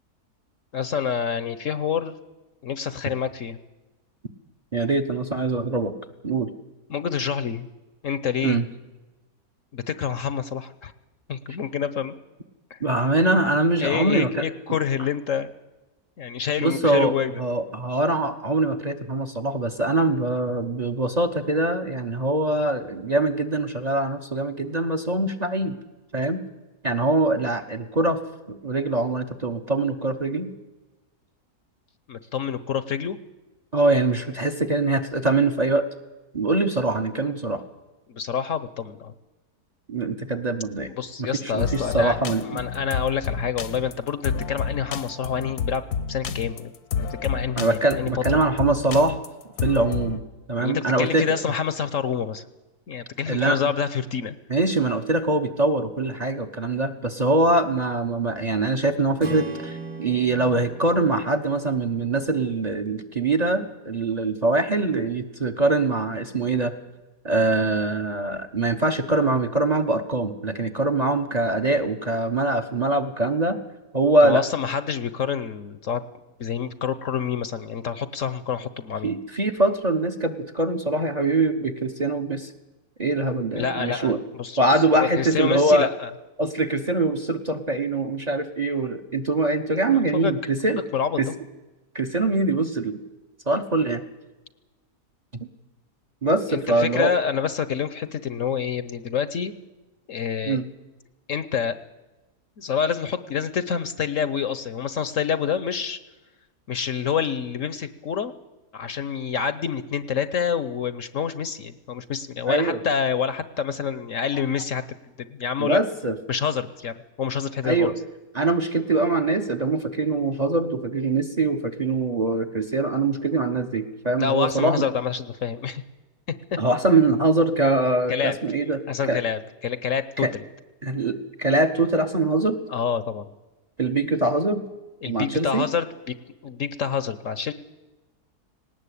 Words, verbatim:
بس انا يعني في حوار نفسي اتخانق معاك فيه. يا ريت، انا اصلا عايز اضربك. قول. ممكن تشرح لي انت ليه امم بتكره محمد صلاح؟ ممكن ممكن افهم. بأمانة أنا مش ايه عمري ما ايه ايه كان. الكره اللي انت يعني شايله بص، شايله هو جواك ده؟ هو هو أنا عمري ما كرهت محمد صلاح، بس أنا ب- ببساطة كده يعني هو جامد جدا وشغال على نفسه جامد جدا، بس هو مش لعيب، فاهم؟ يعني هو لا، الكرة في رجله عمر، أنت بتبقى مطمن الكرة في رجله. مطمن الكرة في رجله؟ أه يعني مش بتحس كده إن هي هتتقطع منه في أي وقت؟ قول لي بصراحة، نتكلم بصراحة. بصراحة بطمن اه. أنت كذاب مبدئيا، بص يا اسطى مفيش يا مفيش اسطى صراحة انا من. ما انا أنا اقول لك على حاجه والله، ما انت برضه بتتكلم عن انهي محمد صلاح وانهي بيلعب في سنه كام؟ انت بتتكلم عن انهي أنا يعني بتكلم انهي بتكلم فتره؟ عن محمد صلاح في العموم، اللي انت تمام؟ أنا بتتكلم قلت فيه ده اصلا لك محمد صلاح بتاع روما مثلا، يعني بتتكلم محمد صلاح اللي بتاع فيورتينا. ماشي، ما انا قلت لك هو بيتطور وكل حاجه والكلام ده، بس هو ما, ما, ما يعني انا شايف ان هو فكره ي- لو هيتقارن مع حد مثلا من, من الناس ال- الكبيره، ال- الفواحل، يتقارن مع اسمه ايه ده. آه ما ينفعش يتقارن معاهم، يتقارن معاهم بارقام، لكن يتقارن معاهم كاداء وكملعب في الملعب والكلام ده هو هو اصلا لا. ما حدش بيقارن صلاح زي مين، بيقارن قارن مين مثلا؟ يعني انت هتحط صلاح ممكن احطه مع مين؟ في في فتره الناس كانت بتقارن صلاح يا حبيبي بكريستيانو وميسي. ايه الهبل ده يعني؟ لا ماشي لا، هو. بص وقعدوا بص بقى هو حته كريستيانو اللي ميسي هو لا. اصل كريستيانو بيبص له بطرف عينه ومش عارف ايه و... انتوا انتوا يا جماعه جايين فكك كريستيانو. فكك من العبط ده. كريس- كريستيانو مين اللي يبص له؟ صباح الفل يعني. بس انت فاللي الفكره هو. انا بس بكلمك في حته ان هو ايه يا ابني دلوقتي. اه مم. انت صراحة لازم نحط، لازم تفهم ستايل لعبه ايه اصلا. هو مثلا ستايل لعبه ده مش مش اللي هو اللي بيمسك الكورة عشان يعدي من اتنين تلاتة، ومش هو مش ميسي يعني، هو مش ميسي ولا ايوه. حتى ولا حتى مثلا اقل من ميسي حتى يا عم اقول لك. بس مش هازارد يعني، هو مش هازارد في الحتة دي خالص. ايوه، انا مشكلتي بقى مع الناس اللي هم فاكرينه هازارد وفاكرينه ميسي وفاكرينه كريستيانو. انا مشكلتي مع الناس دي، فاهم؟ لا هو هو احسن من صلاح هازارد عامة عشان تبقى فاهم. هو احسن من هازارد ك كلاعب، كاسمه ايه ده احسن ك... كلاعب كلا- كلاعب توتال. ك... كلاعب توتال احسن من هازارد. اه طبعا. البيك بتاع هازارد ومع البيك بتاع تشيلسي. هازارد بيك البيك بتاع هازارد مع تشيلسي.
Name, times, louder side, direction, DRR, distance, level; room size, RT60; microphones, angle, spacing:
voice 1, 0.7-2.1 2.6-3.6 6.9-7.7 8.0-8.6 9.7-10.9 11.3-12.1 12.7-12.8 13.8-15.5 16.2-17.3 32.1-33.2 38.1-39.1 40.9-46.7 47.0-48.4 50.6-52.4 52.9-54.4 74.2-76.0 76.4-79.2 83.5-86.1 89.9-90.3 90.7-91.3 96.5-99.5 100.1-100.6 101.3-101.8 102.6-106.0 106.7-108.3 108.7-114.8 115.3-115.8 116.3-117.9 124.2-125.8 126.5-126.6 128.1-128.4 128.9-130.4 132.7-133.2 135.0-136.2 136.4-137.5, left 7 dB, 60° left, 13 dB, 1.1 m, -27 dB
voice 2, 4.7-5.9 6.2-6.5 8.4-8.6 12.8-14.4 16.6-17.1 17.4-25.7 26.1-26.4 26.8-28.2 28.5-30.5 33.7-35.8 36.3-37.6 39.9-40.9 41.2-42.6 47.6-49.2 49.6-50.2 50.5-51.2 53.3-53.6 54.5-66.7 67.2-73.6 73.9-74.4 79.0-82.5 83.0-84.2 84.6-85.9 86.4-90.8 91.2-91.3 91.9-93.0 93.5-94.0 95.4-95.5 96.2-97.1 100.4-100.6 112.5-112.8 115.6-116.2 117.6-117.9 118.3-124.8 126.6-128.8 129.1-129.2 130.2-130.3 130.8-132.6 133.8-134.6 135.1-135.6, right 2 dB, 30° right, 9 dB, 1.1 m, -23 dB
sound 1, 41.6-50.2, left 6 dB, 80° left, 1.6 m, -29 dB
Strum, 59.2-63.5, right 4 dB, 75° right, 2.9 m, -40 dB
18.5 x 18.5 x 8.4 m, 1.1 s
omnidirectional pair, 1.7 m